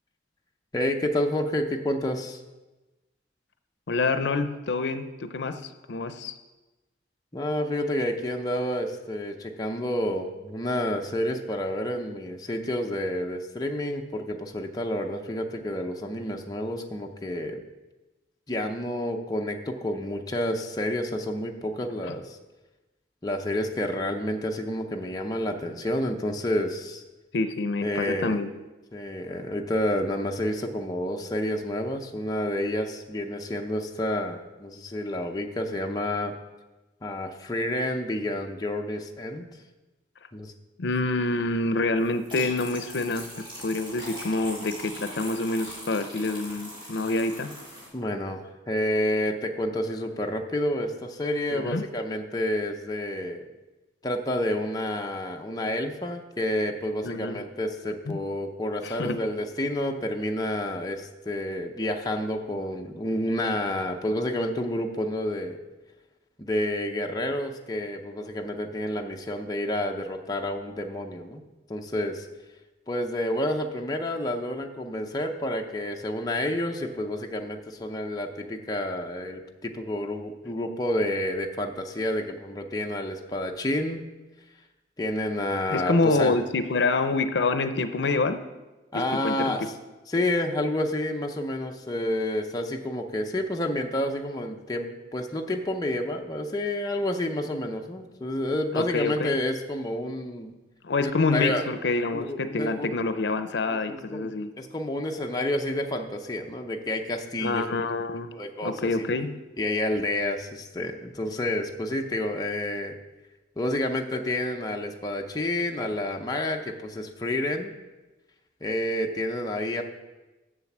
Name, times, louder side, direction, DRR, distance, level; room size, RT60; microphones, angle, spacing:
voice 1, 0.7-2.4 7.3-17.6 18.5-22.4 23.2-27.0 27.8-28.4 28.9-36.3 37.0-39.4 40.3-40.5 47.9-53.4 54.0-65.6 66.4-71.4 71.7-72.3 72.9-84.1 85.0-86.4 88.9-89.6 90.1-100.5 101.0-101.7 102.1-102.9 103.7-107.8 108.3-109.0 109.6-112.9 113.6-117.7 118.6-119.8, left 1 dB, 20° left, 2 dB, 0.7 m, -29 dB
voice 2, 3.9-6.3 27.3-28.5 40.8-47.5 51.5-51.8 57.0-57.4 58.1-58.2 58.8-59.2 85.7-88.4 88.9-89.6 98.7-99.3 100.8-104.5 107.4-108.3 108.6-109.3, left 3 dB, 75° left, 10 dB, 0.6 m, -27 dB
sound 1, 42.0-47.9, equal, 30° right, 3.2 m, -41 dB
7.7 x 6.7 x 7.2 m, 1.1 s
head